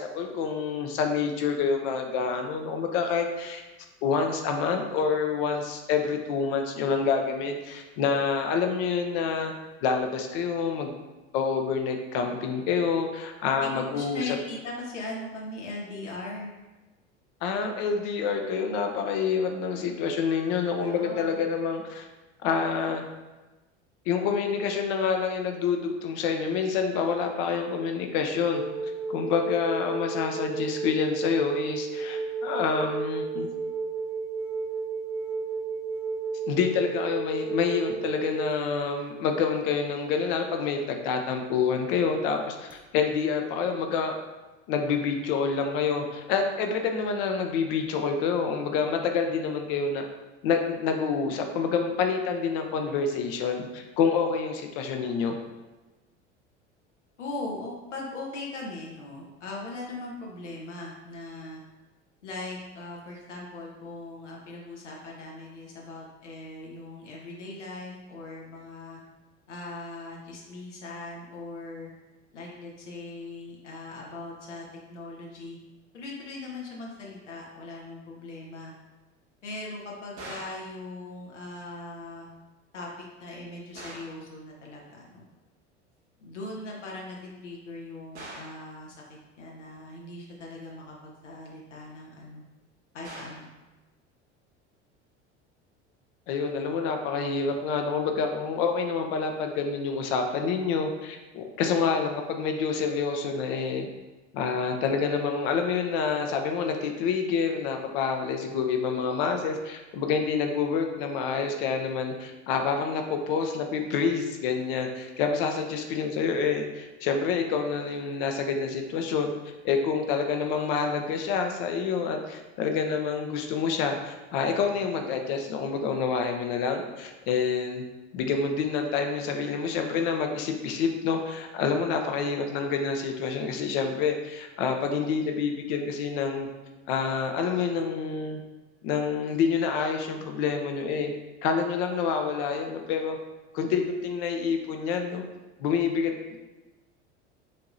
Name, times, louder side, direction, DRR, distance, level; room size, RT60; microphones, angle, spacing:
voice 1, 0.0-3.6 4.0-9.5 9.8-10.9 11.3-14.4 17.4-22.1 22.4-23.0 24.1-28.6 29.1-33.5 36.5-44.2 44.7-50.0 50.4-55.4 96.3-103.9 104.3-119.3 119.6-127.8 128.1-136.5 136.9-138.4 138.8-141.1 141.4-143.2 143.5-145.2 145.6-146.4, left 5 dB, 50° left, 4 dB, 0.7 m, -27 dB
voice 2, 13.6-16.6 20.8-21.4 57.2-61.6 62.2-69.0 69.5-71.9 72.3-75.6 75.9-78.7 79.4-82.3 82.7-85.2 86.2-92.4 92.9-93.5, left 2 dB, 80° left, -2 dB, 0.9 m, -39 dB
sound 1, 28.5-40.9 42.7-42.8, right 5 dB, 5° right, 0.3 m, -33 dB
sound 2, 80.2-80.7 83.8-84.2 88.2-88.6 93.0-93.5, right 1 dB, 70° right, 1.3 m, -42 dB
6.5 x 2.9 x 2.6 m, 1.1 s
figure-of-eight pair, 75°, 35 cm